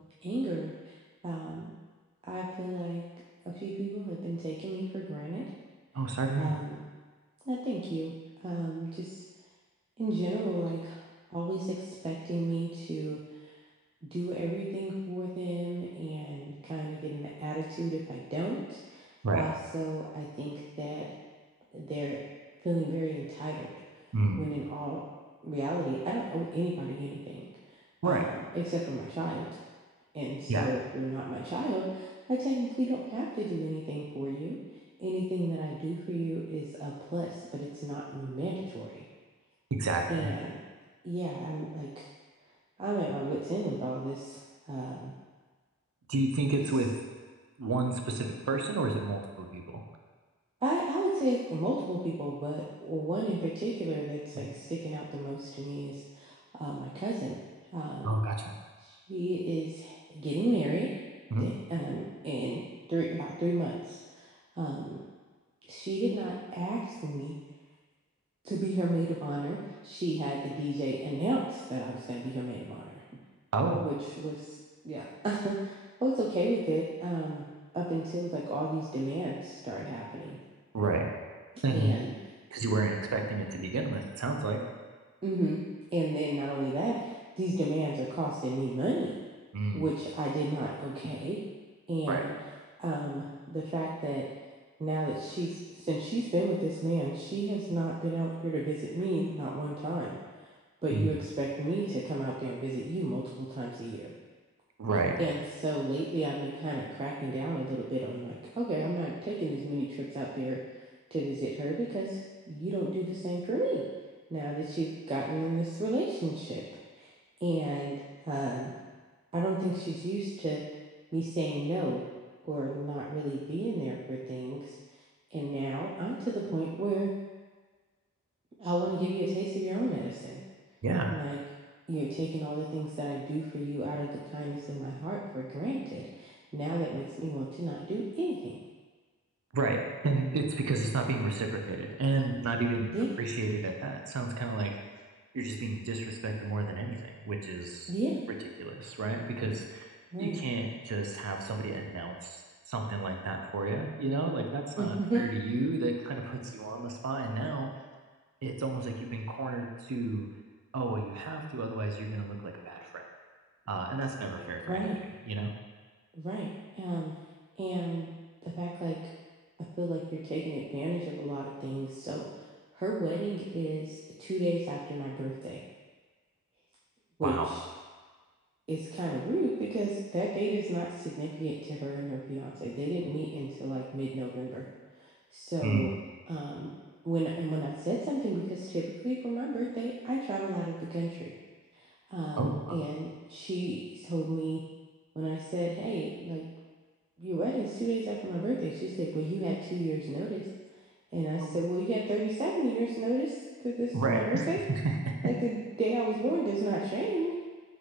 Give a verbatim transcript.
anger. Um, I feel like a few people have been taking me for granted. Oh, sorry to hear that. Um, uh, thank you. Um, just in general, like always expecting me to do everything for them and kind of getting an attitude if I don't. Right. Also, I think that they're feeling very entitled Mm. when in all reality, I don't owe anybody anything, Right. um, except for my child. And Yeah. so if you're not my child, I technically don't have to do anything for you. Anything that I do for you is a plus, but it's not mandatory. Exactly. And yeah, I'm like, I'm at my wit's end with all this. Um, Do you think it's it's with one specific person or is it multiple people? I, I would say multiple people, but one in particular that's like sticking out the most to me is uh, my cousin. Um, Oh, gotcha. she is getting married Mhm. um, in three about three months. Um, she did not ask me to be her maid of honor. She had the D J announce that I was going to be her maid of honor, Oh, which was yeah. I was okay with it um, up until like all these demands started happening, right. And and because you weren't expecting it to begin with, it sounds like. hmm and then not only that, these demands are costing me money, Mm. which I did not okay. Right. And um, the fact that now that she's since she's been with this man, she has not been out here to visit me not one time. But you Mm. expect me to come out there and visit you multiple times a year. Right. And so lately I've been kind of cracking down a little bit. I'm like, okay, I'm not taking as many trips out there to visit her because you don't do the same for me now that you've gotten in this relationship. And um, I don't think she's used to me saying no or not really being there for things. And now I'm to the point where I want to give you a taste of your own medicine. Yeah. Like, you're taking all the things that I do for you out of the kindness of my heart for granted. Now that makes me want to not do anything. Right. And it's because it's not being reciprocated and not even Yeah, appreciated at that. It sounds kind of like you're just being disrespected more than anything, which is yeah, ridiculous, right? Because you right. can't just have somebody announce something like that for you, you know? Like that's not fair to you. That kind of puts you on the spot. And now it's almost like you've been cornered to, oh, well, you have to, otherwise you're going to look like a bad friend. Uh, and that's never fair for Right, anybody, you know? right. Um, and the fact, like, I feel like you're taking advantage of a lot of things. So her wedding is two days after my birthday, Wow. which is kind of rude because that date is not significant to her and her fiance. They didn't meet until like mid-November. So Mm. um, when and when I said something, because typically for my birthday I travel out of the country, um, Oh, wow. and she told me when I said, "Hey, like your wedding's two days after my birthday," she said, "Well, you had two years notice," and I said, "Well, you had thirty-seven years notice that this is my Right. birthday. Like the day I was born does not change."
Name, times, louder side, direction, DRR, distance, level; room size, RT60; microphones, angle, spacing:
voice 1, 0.2-0.9 1.2-1.7 2.3-3.0 3.5-5.4 6.4-6.8 7.5-8.1 8.4-9.2 10.0-13.2 14.1-19.1 19.3-21.1 21.7-22.2 22.6-23.7 24.4-25.0 25.4-27.4 28.0-28.3 28.5-29.5 30.1-34.6 35.0-39.1 40.1-40.5 41.0-42.1 42.8-44.4 44.7-45.1 50.6-57.4 57.7-58.1 58.8-61.0 61.4-62.6 62.9-65.0 65.6-67.3 68.4-73.0 73.7-74.6 74.8-77.4 77.7-80.4 81.7-82.1 85.2-85.6 85.9-89.1 89.7-91.4 91.9-92.3 92.8-94.2 94.8-100.2 100.8-104.1 105.2-110.6 111.1-112.2 112.5-113.8 114.3-116.7 117.0-117.1 117.4-118.7 119.3-120.6 121.1-122.0 122.4-124.8 125.3-127.1 128.6-130.4 131.1-131.4 131.9-138.6 142.9-143.1 147.9-148.2 150.1-150.4 154.8-155.2 164.7-165.0 166.1-166.5 166.8-167.1 167.6-168.1 168.4-169.0 169.8-172.3 172.7-175.6 177.2-177.6 178.7-184.7 185.0-185.9 186.3-186.7 187.0-191.3 192.1-194.6 195.2-196.4 197.2-200.5 201.1-203.3 203.6-204.6 205.2-207.3, right 1 dB, 25° right, -4 dB, 0.3 m, -33 dB
voice 2, 5.9-6.5 19.2-19.4 24.1-24.4 28.0-28.3 30.5-30.7 39.7-40.3 46.1-46.9 47.6-49.8 54.3-54.5 58.0-58.5 61.3-61.5 73.5-73.8 80.7-81.1 81.6-81.9 82.5-84.6 89.5-89.8 92.1-92.2 100.9-101.2 104.8-105.2 130.8-131.2 139.5-144.7 145.3-147.9 148.4-149.9 150.2-152.4 152.7-157.7 158.4-160.3 160.7-163.0 163.7-164.9 165.2-165.5 177.2-177.5 185.6-185.9 192.4-192.8 201.4-201.6 203.9-205.2, right 3 dB, 80° right, 3 dB, 0.5 m, -31 dB
4.0 x 3.2 x 3.1 m, 1.4 s
head